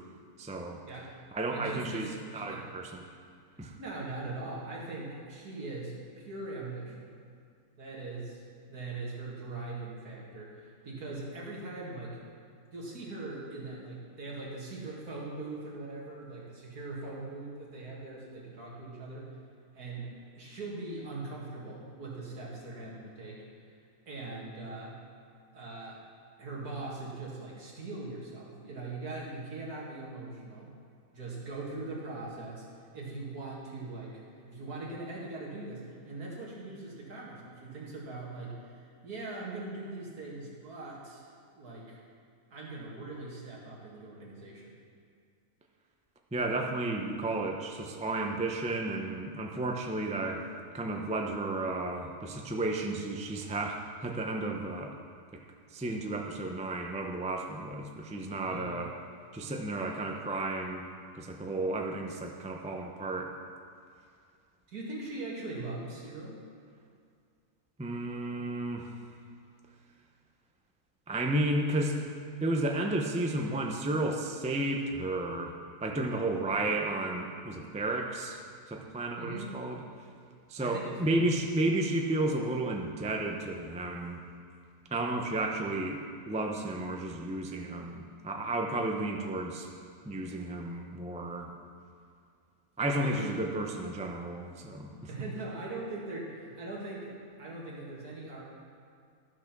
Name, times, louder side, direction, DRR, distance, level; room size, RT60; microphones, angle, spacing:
voice 1, 0.4-0.8 1.3-3.1 3.6-3.8 46.3-50.4 50.7-54.9 55.3-55.4 55.7-58.9 59.3-60.9 61.1-63.3 67.8-68.9 71.1-72.1 72.4-75.5 75.8-78.4 78.7-79.8 80.5-84.2 84.9-89.7 90.0-91.5 92.8-94.9, right 2 dB, 10° right, 2 dB, 0.4 m, -32 dB
voice 2, 1.5-2.7 3.5-7.1 7.8-8.4 8.7-12.2 12.7-19.3 19.7-23.5 24.1-25.0 25.5-26.0 26.4-30.7 31.1-32.6 32.9-34.2 34.5-41.2 41.5-42.0 42.5-44.7 58.4-58.8 64.7-66.4 79.2-79.5 80.6-81.4 91.5-91.6 93.0-93.2 94.9-98.4, right 2 dB, 75° right, -5 dB, 2.5 m, -41 dB
12.5 x 6.2 x 6.0 m, 2.3 s
omnidirectional pair, 1.6 m